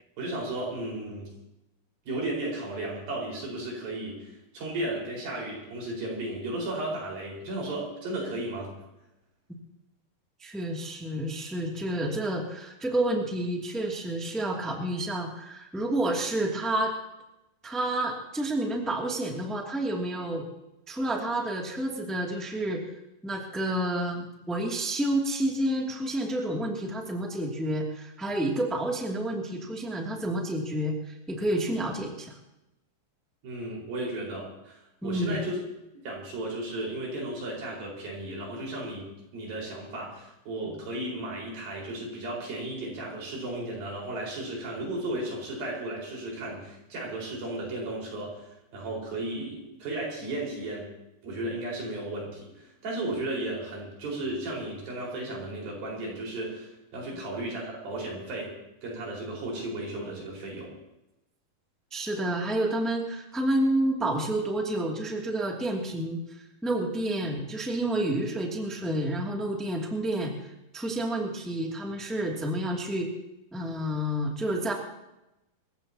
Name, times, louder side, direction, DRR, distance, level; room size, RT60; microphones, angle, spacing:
voice 1, 0.2-1.3 2.1-8.7 33.4-34.8 35.0-35.6 36.0-39.1 39.3-50.9 51.2-58.6 58.8-60.7, right 1 dB, 90° right, -3 dB, 6.9 m, -34 dB
voice 2, 10.4-16.9 17.6-20.4 20.9-22.8 23.2-32.3 35.0-35.4 61.9-66.2 66.6-70.3 70.7-73.1 73.5-74.7, right 1 dB, ahead, -1 dB, 1.9 m, -29 dB
27.0 x 15.0 x 2.9 m, 0.91 s
omnidirectional pair, 4.0 m